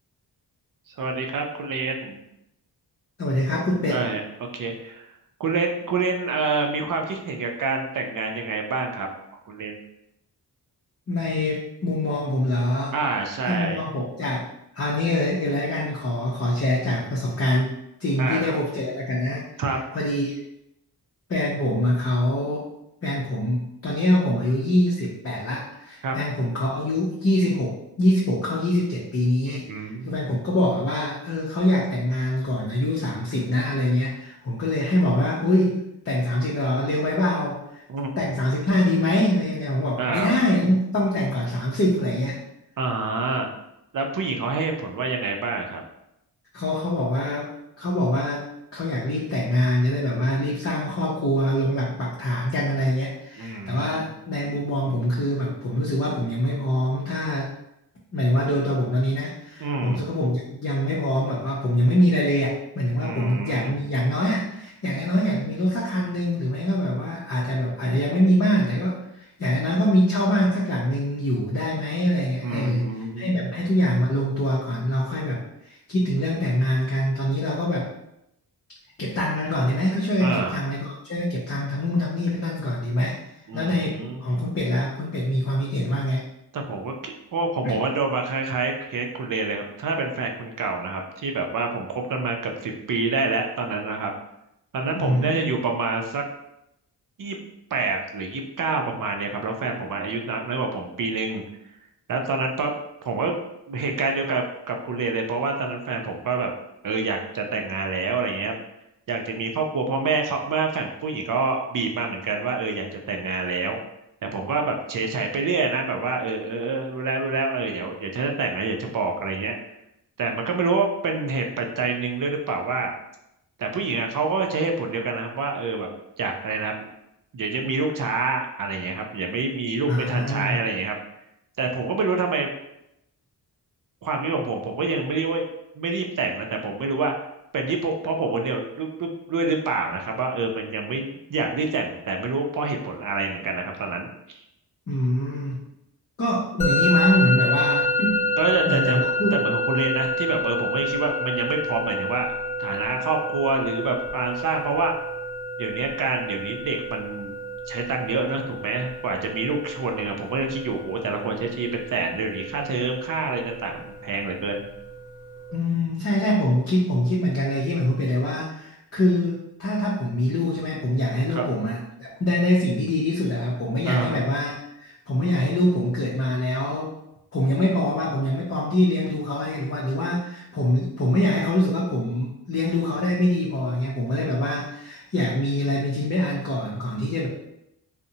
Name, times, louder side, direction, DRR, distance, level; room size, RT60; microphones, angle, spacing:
voice 1, 0.9-2.2 3.9-4.2 4.5-5.1 5.4-9.1 9.5-9.8 12.9-13.8 18.2-18.6 19.6-19.8 26.0-26.2 29.4-30.1 37.9-38.3 40.0-40.3 42.8-43.5 43.9-45.8 53.4-54.1 59.6-60.0 63.0-63.7 67.4-67.6 67.9-68.0 72.4-73.5 80.2-80.6 83.5-84.2 86.5-94.1 94.7-96.2 97.2-97.4 97.7-101.4 102.1-102.7 103.0-103.3 103.7-106.5 106.8-108.6 109.1-113.8 114.2-119.6 120.2-122.9 123.6-125.9 126.2-126.9 127.3-130.9 131.6-132.5 134.0-135.4 135.8-137.1 137.5-144.1 144.3-144.4 148.4-152.3 152.6-154.9 155.6-157.3 157.7-164.6 171.3-171.5 173.8-174.2, right 4 dB, 50° right, 3 dB, 0.5 m, -27 dB
voice 2, 3.2-4.0 11.1-12.9 13.5-14.4 14.7-17.7 18.0-19.4 19.9-20.4 21.3-22.6 23.0-37.8 38.2-42.4 46.5-47.5 47.8-48.4 48.7-57.5 58.1-69.0 69.4-77.8 79.0-83.1 83.5-83.9 84.2-86.2 87.6-87.7 94.9-95.5 129.9-130.6 144.9-145.6 146.2-148.1 148.7-149.3 165.5-176.9 177.3-187.3, left 1 dB, 35° left, -5 dB, 0.6 m, -24 dB
Musical instrument, 146.6-165.5, left 1 dB, 15° left, 1.0 m, -28 dB
2.5 x 2.1 x 2.7 m, 0.83 s
cardioid pair, 50°, 42 cm